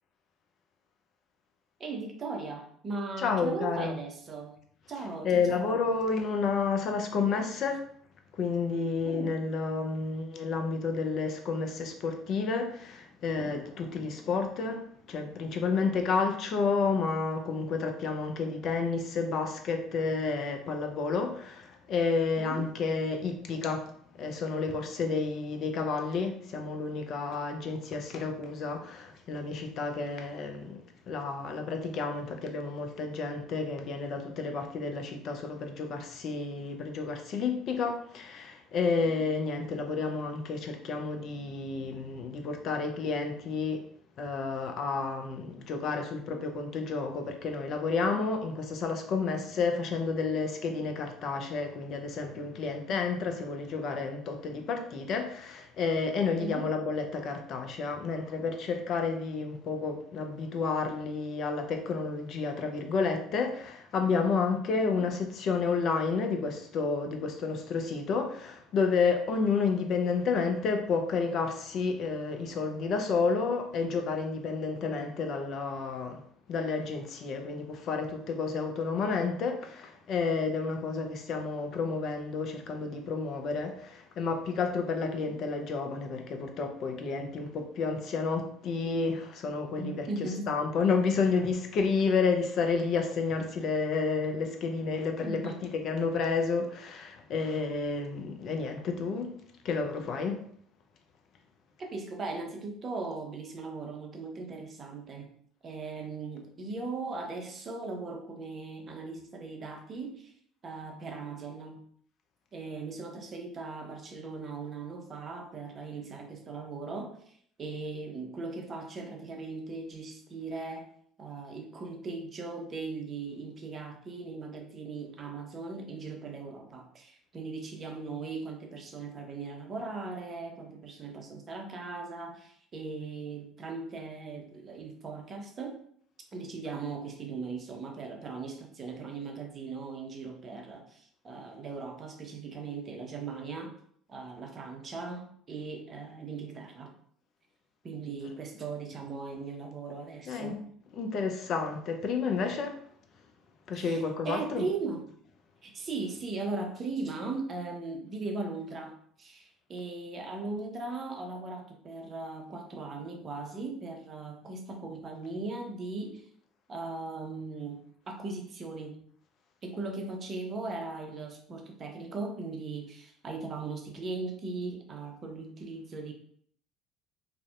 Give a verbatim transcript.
Ehi Vittoria, ma che Ciao lavoro fai cara. adesso? Ciao, ciao, Eh, ciao. lavoro in una sala scommesse, quindi Uh, nel, um, nell'ambito delle scommesse sportive, eh, di tutti gli sport, cioè principalmente calcio, ma comunque trattiamo anche di tennis, basket e pallavolo, e mhm. anche ippica, eh, sono le corse dei, dei cavalli, siamo l'unica agenzia a Siracusa, nella mia città, che la, la pratichiamo, infatti abbiamo molta gente che viene da tutte le parti della città solo per giocarsi, per giocarsi l'ippica. E niente, lavoriamo anche, cerchiamo di, di portare i clienti eh, a giocare sul proprio conto gioco, perché noi lavoriamo in questa sala scommesse facendo delle schedine cartacee, quindi ad esempio un cliente entra, si vuole giocare un tot di partite eh, e noi gli diamo Mhm. la bolletta cartacea, mentre per cercare di un poco abituarli alla tecnologia, tra virgolette, abbiamo anche una sezione online di questo, di questo nostro sito dove ognuno indipendentemente può caricarsi eh, i soldi da solo e giocare indipendentemente dalla- dalle agenzie, quindi può fare tutte cose autonomamente ed è una cosa che stiamo promuovendo, cercando di promuovere, eh, ma più che altro per la clientela giovane, perché purtroppo i clienti un po' più anzianotti sono quelli vecchio stampo, hanno bisogno di scrivere, di stare lì a segnarsi le, le schedine le- per le partite che hanno preso. E, e niente, tu che lavoro fai? Capisco, beh, innanzitutto bellissimo lavoro, molto molto interessante. Ehm, io adesso lavoro come analista dei dati, eh, per Amazon. E mi sono trasferita a Barcellona un anno fa per iniziare questo lavoro e quello che faccio è praticamente gestire, eh, il conteggio degli impiegati nei magazzini Amazon in giro per l'Europa. Quindi decidiamo noi quante persone far venire a lavorare, quante persone possono stare a casa e tramite il il forecast decidiamo questi numeri, insomma, per, per ogni stazione, per ogni magazzino in giro per eh, l'Europa, specificamente la Germania, eh, la Francia e eh, l'Inghilterra. Quindi questo, diciamo, è il mio lavoro Eh, adesso. interessante. Prima invece facevi E qualcos'altro? prima, sì, sì, allora prima ehm, vivevo a Londra e a Londra ho lavorato per eh, quattro anni quasi per eh, questa compagnia di ehm, acquisizioni. E quello che facevo era il supporto tecnico, quindi aiutavamo i nostri clienti ah, con l'utilizzo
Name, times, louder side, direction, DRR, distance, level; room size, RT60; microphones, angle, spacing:
voice 1, 1.8-4.6 4.9-5.8 9.0-9.4 22.4-22.7 39.0-39.1 49.6-49.7 52.9-53.0 56.4-56.7 64.8-65.1 89.8-90.5 93.3-93.4 95.2-95.7 101.8-105.3 105.6-110.3 110.6-111.9 112.5-120.9 121.2-135.8 136.3-143.8 144.1-147.0 147.8-150.6 153.7-155.0 155.6-166.3 166.7-169.0 169.6-176.1, right 3 dB, 40° right, 3 dB, 0.5 m, -38 dB
voice 2, 3.2-4.0 5.2-7.8 8.3-23.9 24.1-43.8 44.2-76.2 76.5-90.1 90.5-99.3 99.6-100.4 150.3-150.5 150.9-152.8 153.7-154.6, left 4 dB, 55° left, 5 dB, 0.4 m, -30 dB
2.5 x 2.0 x 2.4 m, 0.62 s
hypercardioid pair, 65°, 0 cm